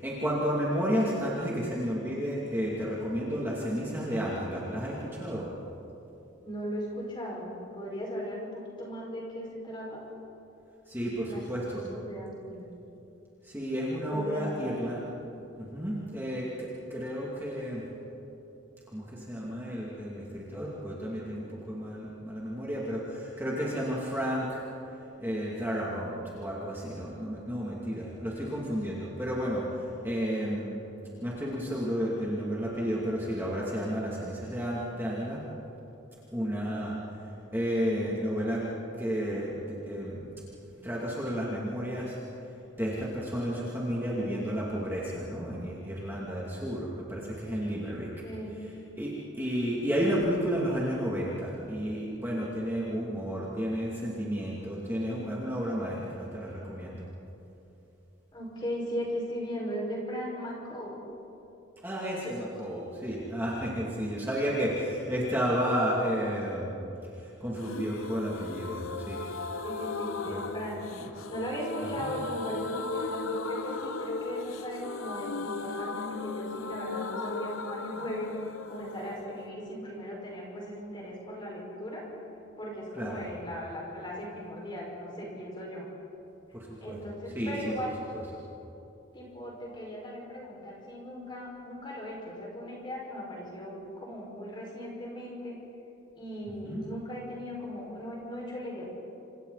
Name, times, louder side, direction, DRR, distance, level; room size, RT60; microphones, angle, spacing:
voice 1, 0.0-5.4 10.9-11.8 13.4-15.0 15.6-17.8 18.9-24.6 25.2-30.7 31.2-35.4 36.3-37.0 37.5-38.6 39.0-40.4 40.8-42.2 42.8-48.1 49.0-49.1 49.4-57.1 61.8-66.8 67.2-69.2 70.2-70.4 72.0-72.1 83.0-83.2 86.5-87.0 87.3-87.7 96.6-96.8, equal, 10° right, -6 dB, 2.7 m, -32 dB
voice 2, 6.4-10.0 11.2-12.7 14.1-14.7 47.8-48.6 58.3-61.1 69.6-78.3 78.6-82.0 82.6-85.9 86.8-88.0 89.1-95.6 96.1-98.9, equal, 20° left, -3 dB, 5.4 m, -38 dB
sound 1, 67.6-81.2 81.5-81.6 81.8-81.9, left 3 dB, 85° left, 0.9 m, -37 dB
29.5 x 27.0 x 4.2 m, 3.0 s
head